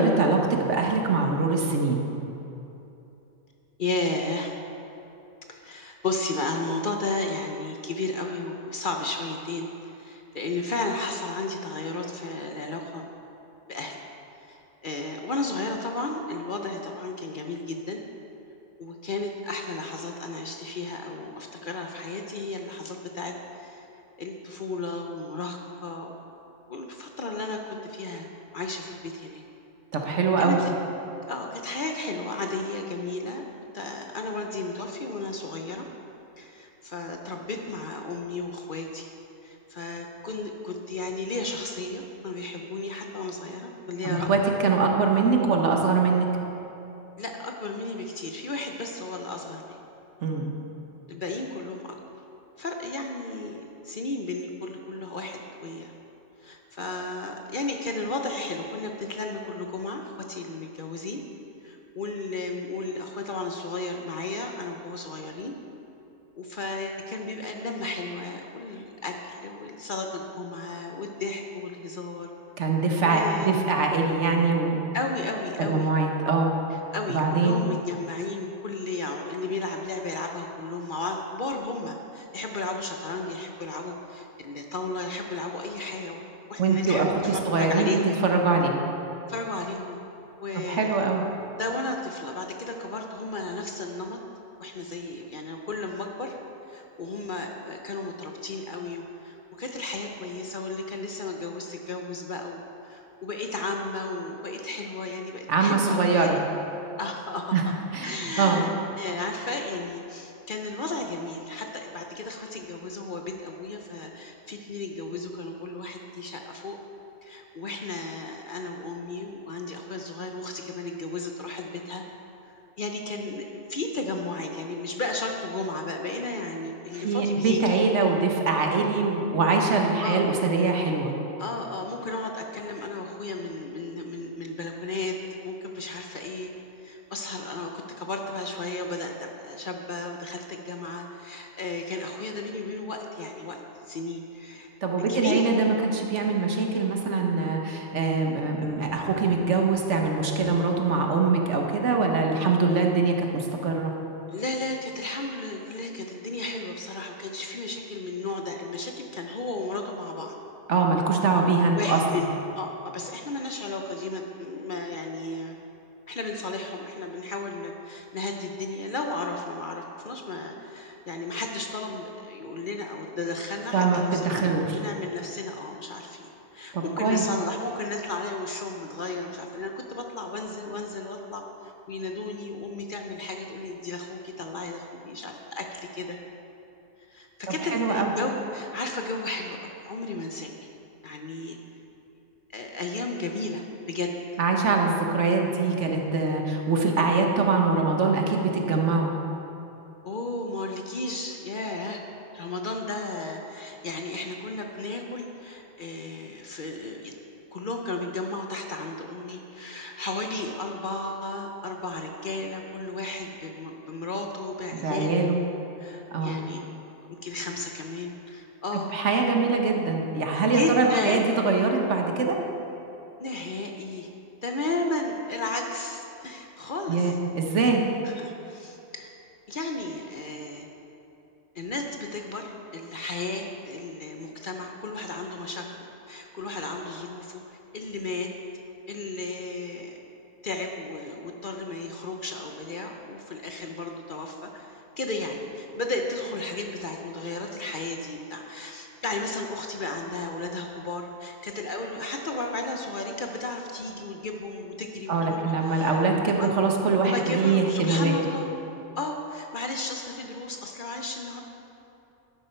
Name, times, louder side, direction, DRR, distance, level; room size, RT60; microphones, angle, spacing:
voice 1, 0.0-2.0 29.9-30.6 44.0-46.3 50.2-50.5 72.6-74.8 75.7-76.5 77.1-77.6 86.6-87.9 88.2-88.8 90.7-91.2 105.5-106.4 107.5-107.6 107.9-108.6 126.9-131.1 144.8-153.9 160.7-162.3 173.7-174.8 176.7-177.2 187.7-188.1 194.4-199.1 214.8-215.4 216.1-216.3 218.9-222.4 226.9-227.8 255.1-258.1, right 4 dB, 70° right, 2 dB, 1.4 m, -23 dB
voice 2, 3.8-4.6 5.4-13.1 13.7-14.0 14.4-18.0 18.8-23.9 24.2-26.1 26.7-28.3 28.5-29.4 30.4-30.7 31.3-33.5 33.7-35.9 36.4-39.1 39.4-44.3 47.2-49.8 51.1-52.0 52.6-55.9 56.4-61.2 61.6-65.5 66.4-72.3 73.0-73.6 74.9-75.9 76.7-86.2 86.5-88.2 89.3-90.0 90.4-91.0 91.6-94.2 94.6-96.4 96.7-106.4 107.0-107.7 108.0-108.7 109.0-116.8 117.2-122.0 122.4-127.8 130.0-130.3 131.4-136.5 136.8-143.6 143.9-144.7 145.1-145.5 154.3-160.3 161.7-165.6 166.1-186.2 187.1-190.5 191.0-191.6 192.5-194.1 200.0-202.0 202.3-207.1 207.5-215.4 215.8-216.7 217.0-219.0 219.4-219.5 220.5-221.3 223.2-224.1 224.4-227.2 228.0-229.1 229.5-230.7 231.5-238.3 238.9-240.0 240.4-256.1 256.4-256.5 257.0-258.5 259.0-261.4, left 3 dB, 50° left, 3 dB, 0.8 m, -34 dB
11.5 x 9.6 x 4.4 m, 2.9 s
omnidirectional pair, 1.3 m